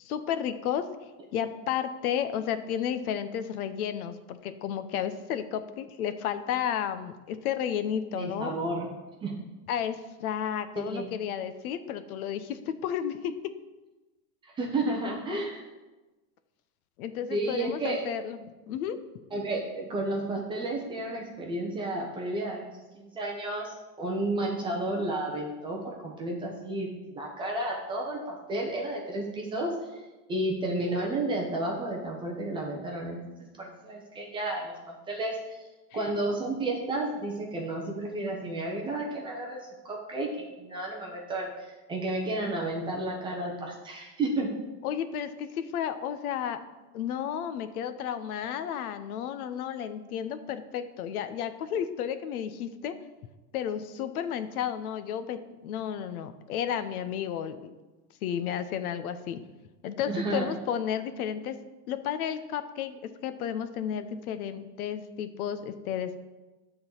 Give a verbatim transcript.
súper ricos y aparte, o sea, tiene diferentes rellenos, porque como que a veces el cupcake le falta mm, ese rellenito, El ¿no? sabor. Ah, exacto, no lo Sí. quería decir, pero tú lo dijiste por mí. Entonces Sí, y es podemos que hacerlo. Ujú. ok, con los pasteles tiene una experiencia previa de sus quince años, un manchado la aventó por completo así, la cara a todo el pastel, era de tres pisos y terminó en el de hasta abajo de tan fuerte que la aventaron. Entonces, por eso es que ella, los pasteles, cuando son fiestas, dice que no, sí prefiere así, mira, que cada quien agarre su cupcake y no, no me meto en, en que me quieran aventar la cara al pastel. Oye, pero es que sí fue, o sea, no, me quedo traumada. No, no, no, le entiendo perfecto. Ya, ya con la historia que me dijiste, pero súper manchado, no, yo, ve- no, no, no, era mi amigo si me hacían algo así. Entonces podemos poner diferentes, lo padre del cupcake es que podemos tener diferentes tipos, este, de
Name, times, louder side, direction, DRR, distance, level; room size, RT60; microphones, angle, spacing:
voice 1, 0.0-0.9 1.3-8.5 9.7-13.3 17.0-18.4 18.7-19.0 35.9-36.2 44.8-46.6 46.9-52.9 53.5-57.7 58.2-59.4 59.8-61.6 61.9-63.0 63.2-66.2, left 9 dB, 65° left, 10 dB, 0.8 m, -32 dB
voice 2, 8.1-8.9 9.2-9.3 10.9-11.1 14.4-15.6 17.3-18.1 19.3-30.0 30.3-35.6 35.9-44.5 60.1-60.5, right 2 dB, 10° right, -1 dB, 0.6 m, -32 dB
10.5 x 3.9 x 7.0 m, 1.1 s
supercardioid pair, 170°, 47 cm